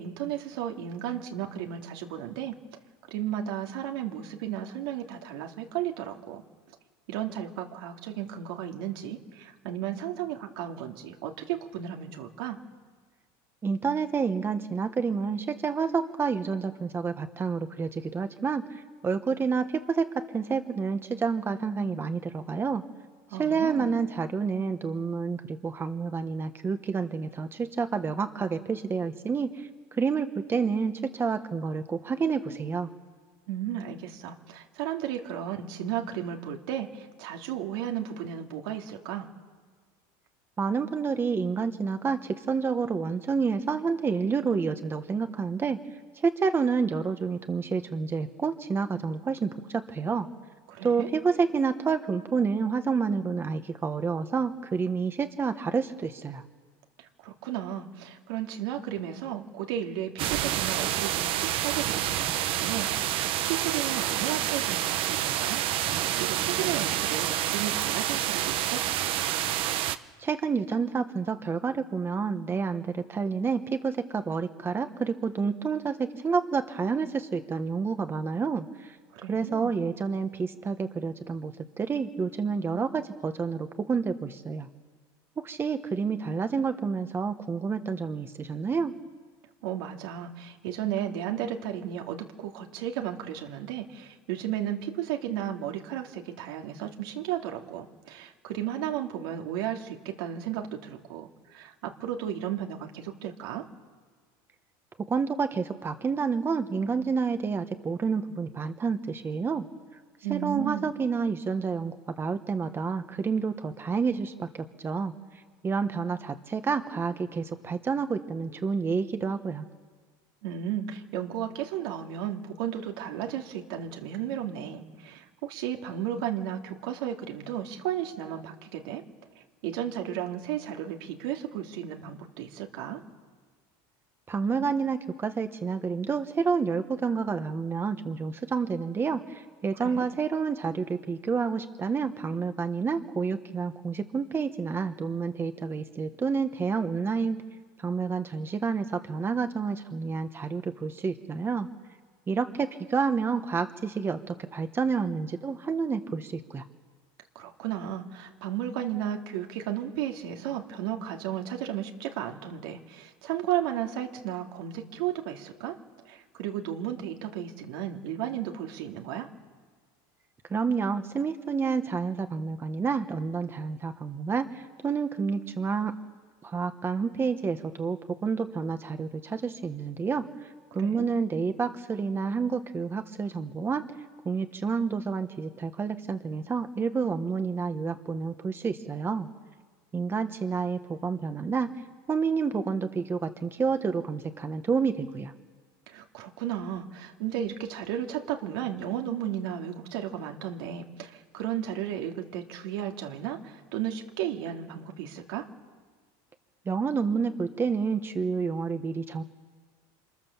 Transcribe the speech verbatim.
인터넷에서 인간 진화 그림을 자주 보는데 그림마다 사람의 모습이나 설명이 다 달라서 헷갈리더라고. 이런 자료가 과학적인 근거가 있는지 아니면 상상에 가까운 건지 어떻게 구분을 하면 좋을까? 인터넷의 인간 진화 그림은 실제 화석과 유전자 분석을 바탕으로 그려지기도 하지만 얼굴이나 피부색 같은 세부는 추정과 상상이 많이 들어가요. 신뢰할 아, 만한 자료는 논문, 그리고 박물관이나 교육기관 등에서 출처가 명확하게 표시되어 있으니 그림을 볼 때는 출처와 근거를 꼭 확인해 보세요. 음, 알겠어. 사람들이 그런 진화 그림을 볼 때 자주 오해하는 부분에는 뭐가 있을까? 많은 분들이 인간 진화가 직선적으로 원숭이에서 현대 인류로 이어진다고 생각하는데, 실제로는 여러 종이 동시에 존재했고 진화 과정도 훨씬 복잡해요. 또 그래? 피부색이나 털 분포는 화석만으로는 알기가 어려워서 그림이 실제와 다를 수도 있어요. 그렇구나. 그런 진화 그림에서 고대 인류의 피부색이나 얼굴이 좀 비슷하게 보이지는 않거든요. 실제로는 어느 학교에서 볼 수 있을까? 그리고 최근의 연구로 그림이 달라진 사례도 있어? 최근 유전자 분석 결과를 보면 네안데르탈린의 피부색과 머리카락, 그리고 눈동자색이 생각보다 다양했을 수 있다는 연구가 많아요. 그래. 그래서 예전엔 비슷하게 그려지던 모습들이 요즘은 여러 가지 버전으로 복원되고 있어요. 혹시 그림이 달라진 걸 보면서 궁금했던 점이 있으셨나요? 어, 맞아. 예전에 네안데르탈인이 어둡고 거칠게만 그려졌는데 요즘에는 피부색이나 머리카락 색이 다양해서 좀 신기하더라고. 그림 하나만 보면 오해할 수 있겠다는 생각도 들고. 앞으로도 이런 변화가 계속될까? 복원도가 계속 바뀐다는 건 인간 진화에 대해 아직 모르는 부분이 많다는 뜻이에요. 새로운 음, 화석이나 유전자 연구가 나올 때마다 그림도 더 다양해질 수밖에 없죠. 이런 변화 자체가 과학이 계속 발전하고 있다는 좋은 예이기도 하고요. 음, 연구가 계속 나오면 복원도도 달라질 수 있다는 점이 흥미롭네. 혹시 박물관이나 교과서의 그림도 시간이 지나면 바뀌게 돼? 예전 자료랑 새 자료를 비교해서 볼 수 있는 방법도 있을까? 박물관이나 교과서의 진화 그림도 새로운 열구 경과가 나오면 종종 수정되는데요. 예전과 그래. 새로운 자료를 비교하고 싶다면 박물관이나 고유기관 공식 홈페이지나 논문 데이터베이스 또는 대형 온라인 박물관 전시관에서 변화 과정을 정리한 자료를 볼 수 있어요. 이렇게 비교하면 과학 지식이 어떻게 발전해 왔는지도 한눈에 볼 수 있고요. 그렇구나. 박물관이나 교육기관 홈페이지에서 변호 과정을 찾으려면 쉽지가 않던데, 참고할 만한 사이트나 검색 키워드가 있을까? 그리고 논문 데이터베이스는 일반인도 볼 수 있는 거야? 그럼요. 스미소니안 자연사 박물관이나 런던 자연사 박물관 또는 국립중앙과학관 홈페이지에서도 보건도 변화 자료를 찾을 수 있는데요. 그래. 논문은 네이버학술이나 한국교육학술정보원, 국립중앙도서관 디지털 컬렉션 등에서 일부 원문이나 요약본을 볼 수 있어요. 인간 진화의 보건 변화나 호미닌 보건도 비교 같은 키워드로 검색하면 도움이 되고요. 그렇구나. 근데 이렇게 자료를 찾다 보면 영어 논문이나 외국 자료가 많던데, 그런 자료를 읽을 때 주의할 점이나 또는 쉽게 이해하는 방법이 있을까? 영어 논문을 볼 때는 주요 용어를 미리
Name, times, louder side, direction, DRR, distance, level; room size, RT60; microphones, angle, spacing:
voice 1, 0.0-2.6 3.1-6.4 7.1-12.6 23.3-23.9 33.5-39.3 50.7-51.1 57.2-62.9 63.5-65.6 66.2-68.8 79.1-79.7 89.6-103.7 110.2-110.9 120.4-129.0 129.6-133.0 139.8-140.0 157.3-165.8 166.1-169.3 180.8-181.0 195.9-205.5, right 10 dB, 85° right, 2 dB, 2.7 m, -34 dB
voice 2, 13.6-22.8 23.4-32.9 40.6-45.8 46.2-50.3 50.8-56.4 70.2-79.0 79.3-84.7 85.4-88.9 105.1-109.7 110.3-115.1 115.6-119.7 134.3-147.4 147.8-151.7 152.3-156.6 170.5-175.9 176.4-183.8 184.2-189.3 189.9-191.7 192.1-195.3 206.6-209.2, right 5 dB, 20° right, 8 dB, 1.2 m, -29 dB
sound 1, 60.2-70.0, right 12 dB, 50° right, 1.0 m, -28 dB
30.0 x 26.5 x 7.3 m, 1.5 s
supercardioid pair, 140°, 12 cm